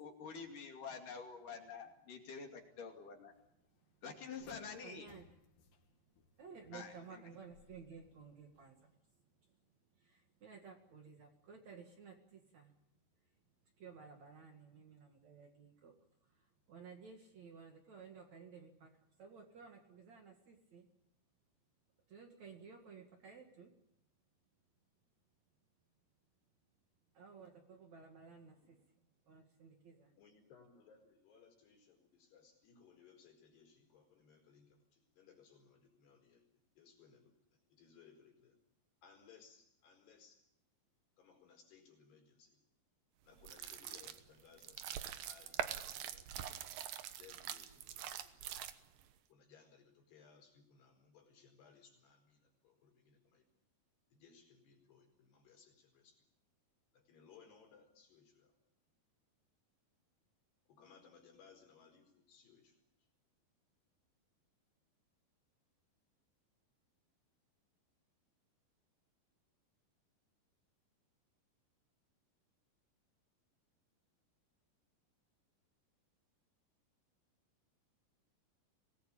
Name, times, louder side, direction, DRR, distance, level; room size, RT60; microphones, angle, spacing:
voice 1, 0.0-3.3 4.0-5.1 6.7-6.9, left 5 dB, 55° left, 3 dB, 3.8 m, -48 dB
sound 1, 3.3-8.7, left 5 dB, 85° left, 5.2 m, -64 dB
voice 2, 4.8-5.6 6.4-9.0 9.4-9.6 9.9-12.7 13.8-15.9 16.3-18.9 19.2-20.9 22.1-23.7 27.1-28.8 29.2-30.2, right 5 dB, 50° right, 4 dB, 2.7 m, -55 dB
voice 3, 30.1-36.4 36.7-38.6 39.0-40.4 41.2-42.6 43.2-44.9 45.2-46.6 47.2-48.6 49.3-53.5 54.1-56.3 56.9-58.5 60.7-62.8, left 6 dB, 70° left, 3 dB, 6.7 m, -64 dB
sound 2, 43.4-49.1, right 10 dB, 65° right, 2.4 m, -44 dB
24.5 x 19.0 x 8.7 m, 0.81 s
omnidirectional pair, 5.0 m